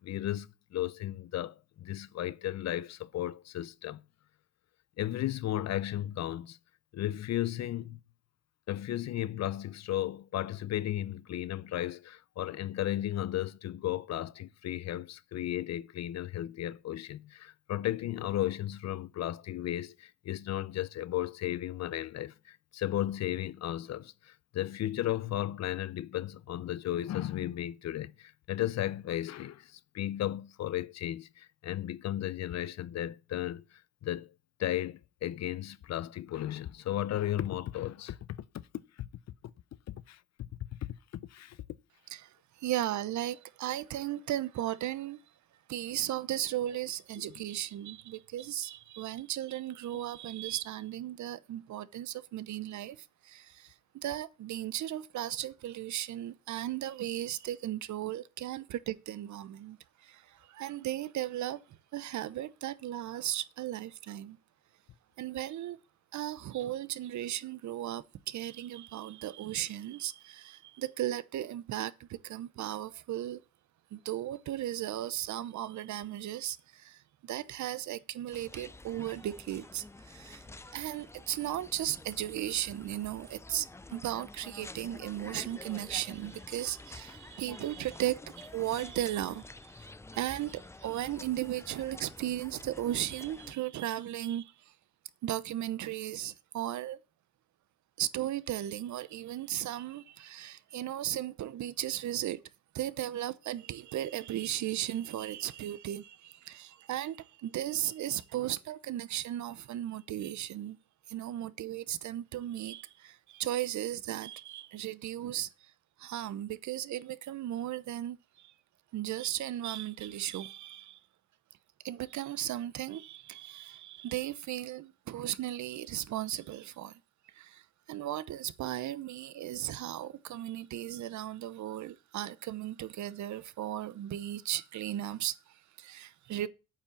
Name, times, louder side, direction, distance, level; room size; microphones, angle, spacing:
voice 1, 0.0-4.0 5.0-6.6 6.9-8.0 8.7-33.6 34.0-34.3 34.6-38.7 39.9-41.6, left 13 dB, 60° left, 0.6 m, -35 dB
voice 2, 42.1-45.2 45.7-61.6 61.9-64.4 65.2-65.8 66.1-73.4 73.9-80.5 80.7-94.5 95.2-97.0 98.0-102.4 102.7-110.8 111.1-115.5 116.0-118.5 118.9-121.0 121.8-127.0 127.3-127.6 127.9-136.5, right 13 dB, 70° right, 0.9 m, -36 dB
sound 1, 78.3-93.5, left 2 dB, 10° left, 0.5 m, -49 dB
8.7 x 5.8 x 7.2 m
cardioid pair, 90°, 30 cm